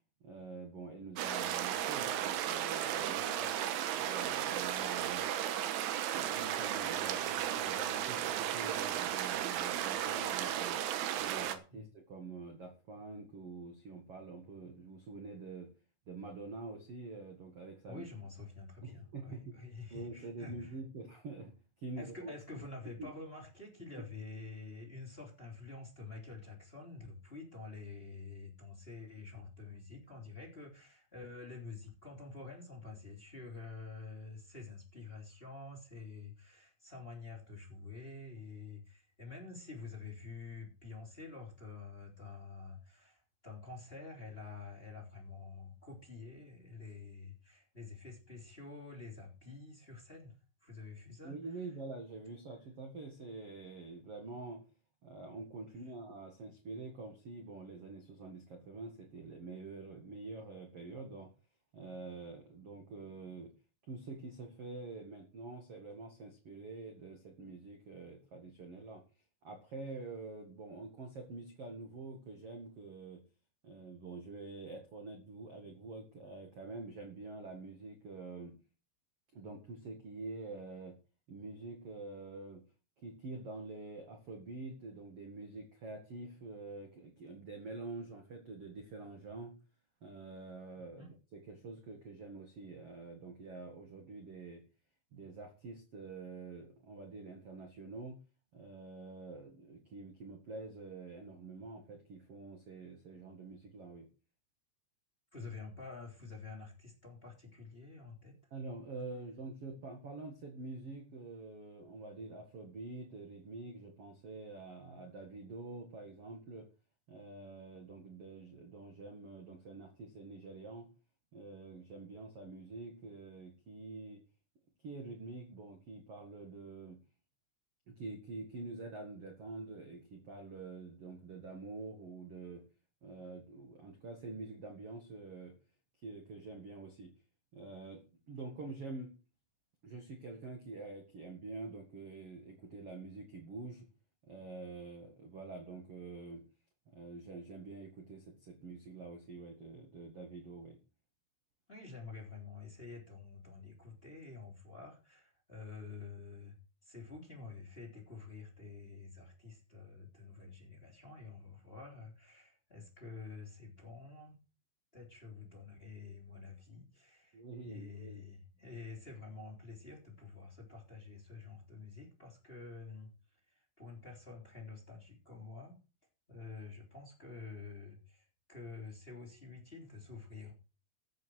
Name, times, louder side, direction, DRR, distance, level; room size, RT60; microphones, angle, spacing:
voice 1, 0.2-3.5 3.9-5.3 6.1-10.8 11.2-15.7 16.1-18.0 18.8-19.6 19.9-22.3 23.0-23.1 51.2-54.6 55.0-61.3 61.7-63.5 63.9-69.0 69.4-73.2 73.6-78.6 79.3-80.9 81.3-82.6 83.0-89.5 90.0-94.6 95.1-98.2 98.5-104.1 108.5-116.7 117.1-120.9 121.3-124.2 124.8-127.0 127.9-132.6 133.0-135.5 136.0-137.1 137.5-139.1 139.8-143.9 144.3-146.4 146.9-150.8 167.3-168.2, right 3 dB, 50° right, 3 dB, 1.9 m, -46 dB
sound 1, 1.2-11.6, right 11 dB, 85° right, 3.7 m, -35 dB
voice 2, 17.9-20.7 22.0-50.3 50.6-51.6 90.7-91.1 105.3-108.3 151.7-156.5 156.8-164.4 164.9-175.8 176.3-180.5, left 4 dB, 15° left, 1 dB, 3.0 m, -48 dB
15.0 x 8.8 x 4.8 m, 0.33 s
omnidirectional pair, 5.7 m